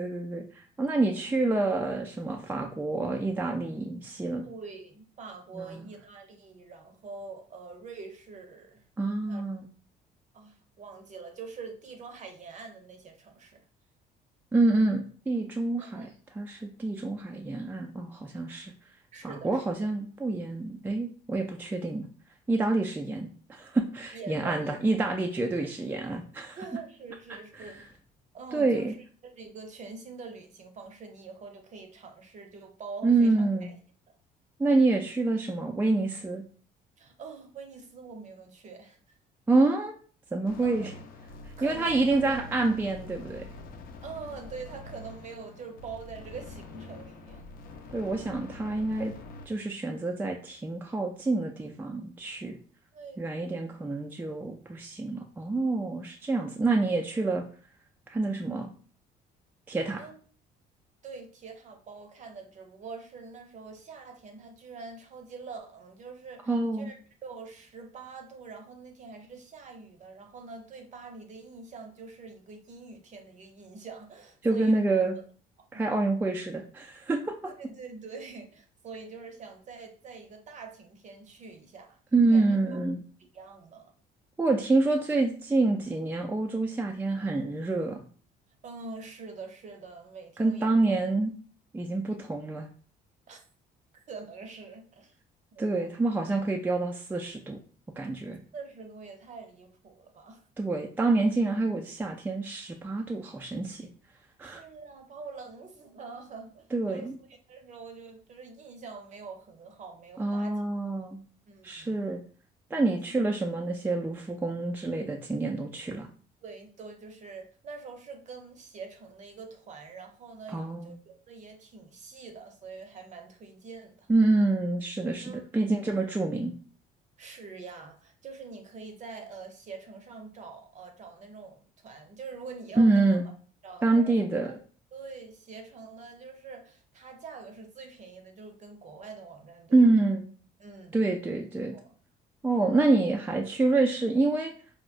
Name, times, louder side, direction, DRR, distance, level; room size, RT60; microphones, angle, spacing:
voice 1, 0.0-4.5 5.5-5.7 9.0-9.6 14.5-16.1 16.4-18.7 19.2-22.1 22.5-26.6 27.6-27.7 28.5-28.9 33.0-33.7 34.6-36.4 39.5-39.9 40.3-40.9 41.6-43.5 47.9-49.1 49.5-52.6 53.2-57.4 58.1-58.7 59.7-60.0 66.5-66.9 74.4-75.1 75.7-77.5 82.1-83.0 84.4-88.0 90.4-91.3 91.7-92.7 95.6-97.6 98.0-98.4 100.6-103.9 104.4-104.6 106.7-107.2 110.2-111.2 111.6-112.2 112.7-116.1 120.5-120.9 124.1-126.5 132.8-133.2 133.8-134.5 139.7-140.3 140.9-141.7 142.4-144.5, right 3 dB, 10° right, 3 dB, 0.3 m, -27 dB
voice 2, 4.4-8.8 9.3-9.4 10.3-13.6 15.8-16.1 19.1-19.7 24.1-24.8 26.6-27.8 28.3-29.0 29.2-33.7 34.1-34.2 37.0-39.2 40.6-40.9 41.6-42.5 44.0-47.4 52.9-54.0 60.0-60.2 61.0-74.9 77.4-82.0 82.3-82.8 83.3-83.9 88.6-90.8 93.3-93.4 94.1-95.1 95.5-95.9 98.5-100.4 104.4-107.1 107.5-110.6 111.5-112.0 112.7-113.0 116.4-124.1 125.2-125.7 127.2-133.2 133.6-134.1 134.4-134.6 134.9-139.9 140.6-141.0 141.7-142.0 142.6-142.9, right 4 dB, 45° right, 4 dB, 0.7 m, -45 dB
sound 1, 40.4-49.5, left 2 dB, 55° left, 0.5 m, -45 dB
4.5 x 2.0 x 2.4 m, 0.42 s
cardioid pair, 110°, 17 cm